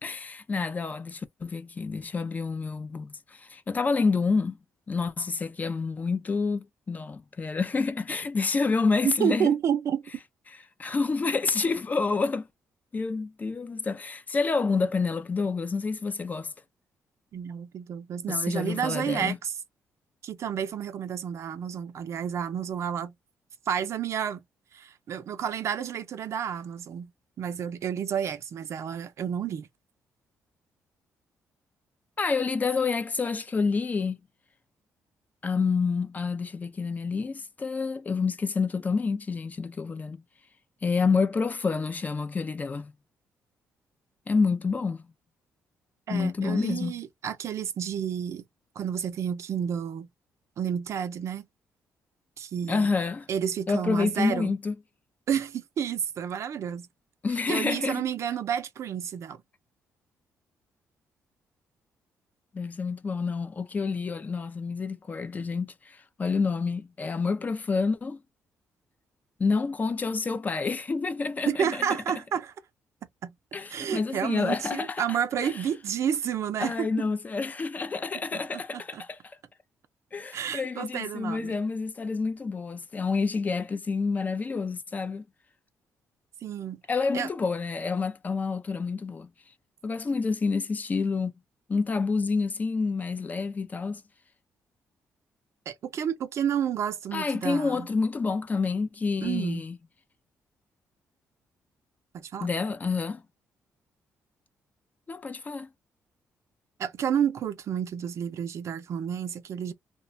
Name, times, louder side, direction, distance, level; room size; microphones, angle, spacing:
voice 1, 0.0-4.6 4.9-9.5 10.8-12.5 12.9-16.5 18.3-19.4 32.2-34.2 35.4-40.2 40.8-42.9 44.3-45.0 46.1-46.9 52.7-53.3 53.7-54.7 57.2-58.1 62.5-68.2 69.4-71.8 73.5-75.5 76.6-79.2 80.1-85.2 86.9-89.3 89.8-91.3 91.7-94.0 97.1-99.8 102.4-103.2 105.1-105.7, left 4 dB, 30° left, 0.4 m, -28 dB
voice 2, 9.0-10.1 17.3-19.5 20.2-23.1 23.7-24.4 24.7-27.1 27.4-29.7 46.1-48.4 48.8-50.1 50.6-51.5 52.4-52.9 53.3-54.5 55.3-56.9 57.5-59.4 71.5-72.5 73.2-73.3 73.7-77.1 78.3-79.0 80.3-81.5 86.4-86.8 87.1-87.3 95.7-97.9 99.2-99.7 102.1-102.5 106.8-109.7, right 8 dB, 60° right, 0.4 m, -30 dB
2.3 x 2.1 x 2.4 m
cardioid pair, 95°, 6 cm